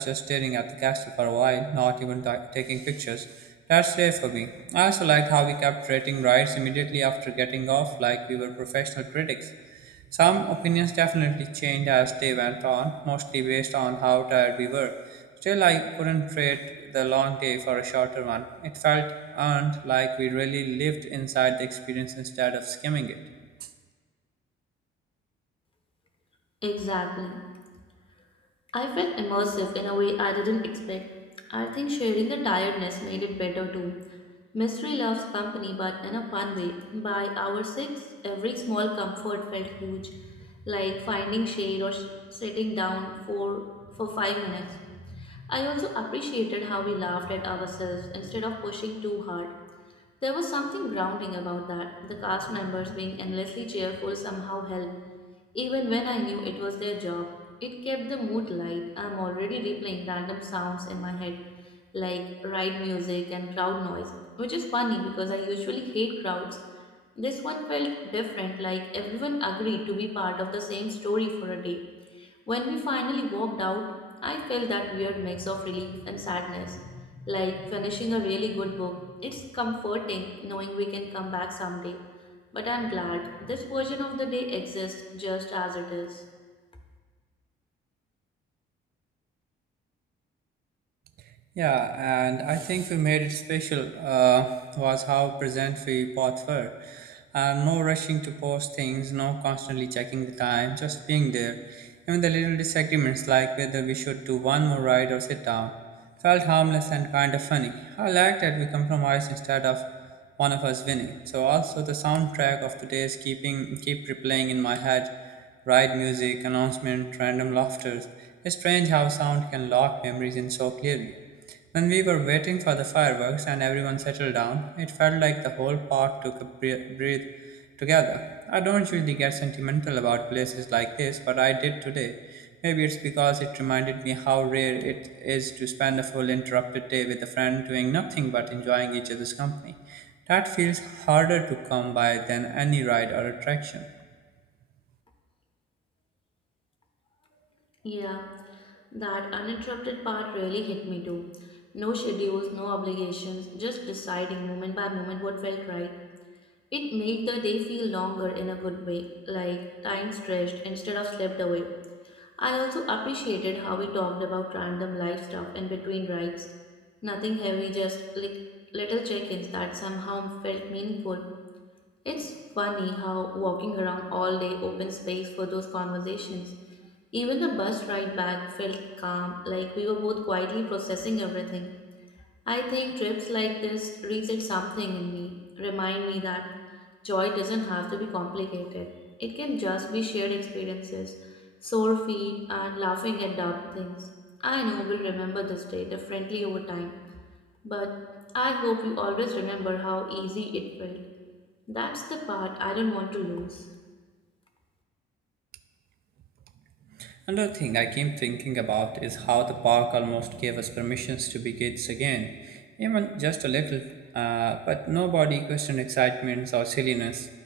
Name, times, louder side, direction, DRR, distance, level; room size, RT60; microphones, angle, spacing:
voice 1, 0.0-3.3 3.7-16.6 16.9-23.2 91.6-105.7 106.2-109.8 110.4-115.1 115.7-118.1 118.4-121.1 121.5-128.2 128.5-143.9 207.0-213.8 214.1-217.3, right 9 dB, 50° right, 10 dB, 0.4 m, -26 dB
voice 2, 26.6-27.4 28.7-31.1 31.5-34.2 34.5-43.6 43.9-49.5 50.2-54.9 55.5-57.3 57.6-61.4 61.9-64.1 64.4-66.6 67.2-71.8 72.2-73.9 74.2-82.0 82.5-86.2 147.8-155.9 156.7-161.7 162.0-166.5 167.0-168.3 168.7-171.2 172.0-176.5 177.1-181.7 182.5-186.5 187.0-188.9 189.2-194.1 194.4-196.9 197.6-197.9 198.3-201.0 201.7-203.7, left 2 dB, 25° left, 4 dB, 1.0 m, -30 dB
11.5 x 4.6 x 3.5 m, 1.5 s
cardioid pair, 90°, 20 cm